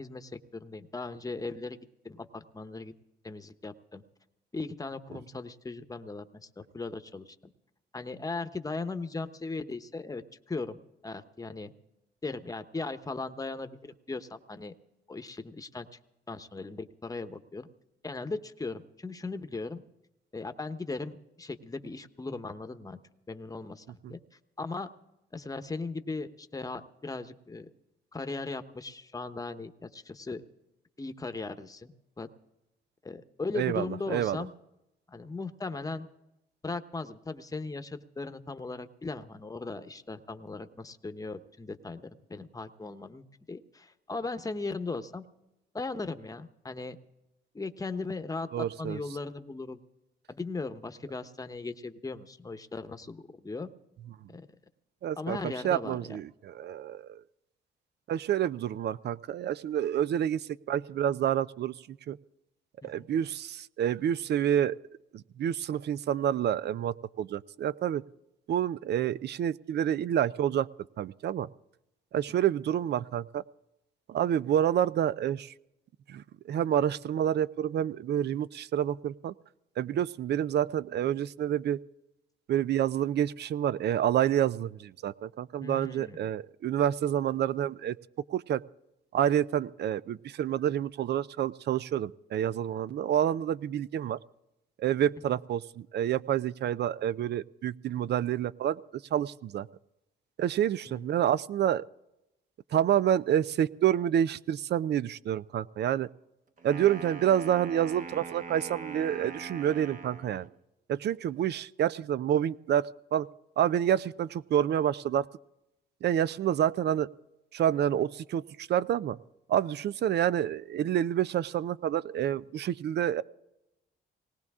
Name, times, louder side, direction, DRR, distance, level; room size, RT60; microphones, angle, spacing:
voice 1, 0.0-1.8 2.0-2.9 3.2-4.0 4.5-7.5 7.9-11.7 12.2-13.8 14.1-14.7 15.1-15.9 16.3-17.7 18.0-19.8 20.3-23.0 23.3-24.2 24.6-24.9 25.3-27.7 28.1-30.4 31.0-32.3 33.0-34.5 35.1-36.1 36.6-45.2 45.7-47.0 47.5-49.8 50.3-53.7 54.3-54.4 55.2-56.2 62.8-63.1 85.6-86.2 100.9-101.1, left 3 dB, 15° left, 9 dB, 1.0 m, -38 dB
voice 2, 33.5-34.4 48.5-49.0 55.0-57.2 58.1-62.2 62.8-64.8 65.1-68.0 68.5-70.7 71.0-71.5 72.1-73.4 74.1-75.5 76.1-79.3 79.8-81.8 82.5-88.0 88.3-88.6 89.1-94.2 94.8-99.7 100.4-101.9 102.7-106.1 106.6-110.5 110.9-113.3 113.6-115.3 116.0-117.1 117.5-119.2 119.5-123.2, right 10 dB, 60° right, 18 dB, 0.5 m, -28 dB
Wind instrument woodwind instrument, 106.6-110.6, right 4 dB, 40° right, 1.2 m, -42 dB
19.0 x 18.0 x 3.6 m, 0.90 s
cardioid pair, 90°, 20 cm